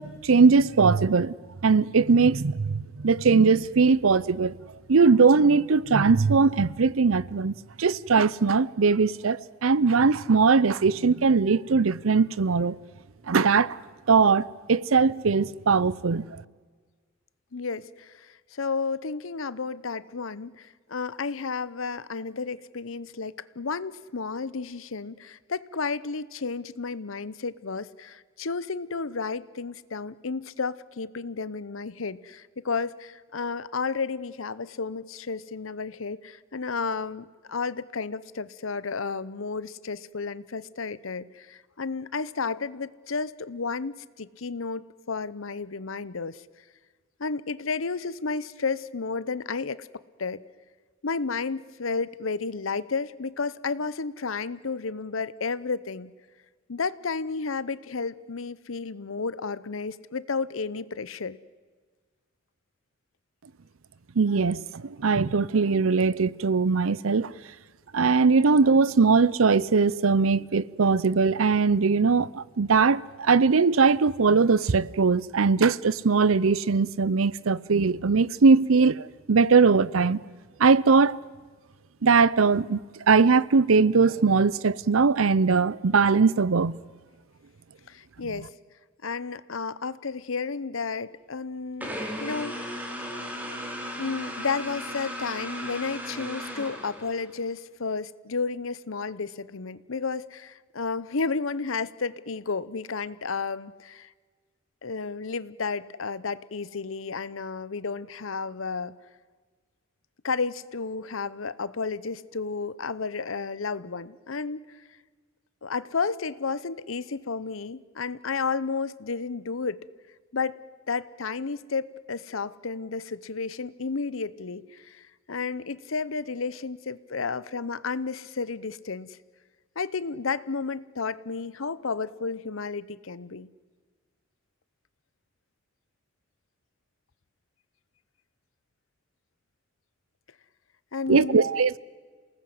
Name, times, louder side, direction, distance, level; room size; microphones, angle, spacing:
voice 1, 0.0-1.3 1.6-4.5 4.9-12.8 13.3-13.8 14.1-16.2 64.2-67.3 67.9-80.2 80.6-81.2 82.0-82.8 83.1-86.7 141.1-141.8, right 4 dB, 75° right, 0.7 m, -20 dB
voice 2, 17.5-46.4 47.2-49.9 50.2-50.4 51.0-56.1 56.7-61.4 87.9-88.5 89.0-92.7 94.0-104.1 104.8-108.9 110.2-114.8 115.6-119.8 120.3-120.5 120.9-129.2 129.8-133.5 140.9-141.4, left 4 dB, 70° left, 0.8 m, -32 dB
sound 1, 91.8-97.4, equal, 10° right, 3.7 m, -36 dB
28.0 x 19.0 x 7.8 m
head